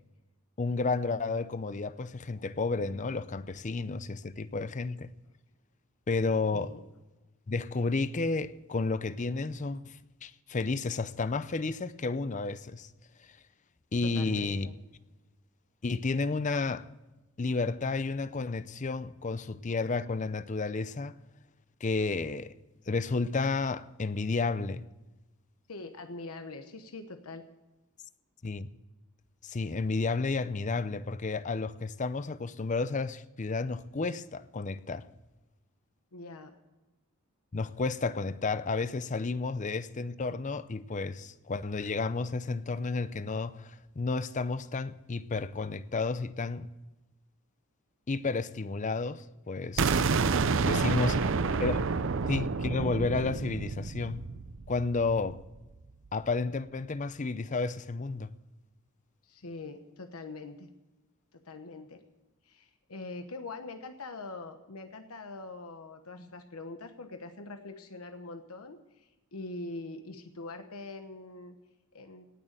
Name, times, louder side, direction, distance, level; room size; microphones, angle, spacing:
voice 1, 0.6-5.1 6.1-6.7 7.5-12.9 13.9-14.7 15.8-16.9 17.4-21.1 21.8-22.5 22.9-24.8 28.4-28.7 29.4-35.0 37.5-46.7 48.1-50.0 50.6-51.2 51.6-51.9 52.3-54.2 54.7-55.4 56.1-58.3, left 3 dB, 35° left, 0.5 m, -31 dB
voice 2, 6.5-6.8 14.0-14.7 25.7-27.4 36.1-36.5 50.6-51.6 52.2-52.3 59.2-60.7 61.3-62.0 62.4-71.5 71.9-72.3, left 3 dB, 80° left, 1.1 m, -43 dB
sound 1, 49.8-55.6, right 4 dB, 60° right, 0.6 m, -29 dB
18.0 x 6.6 x 8.8 m
head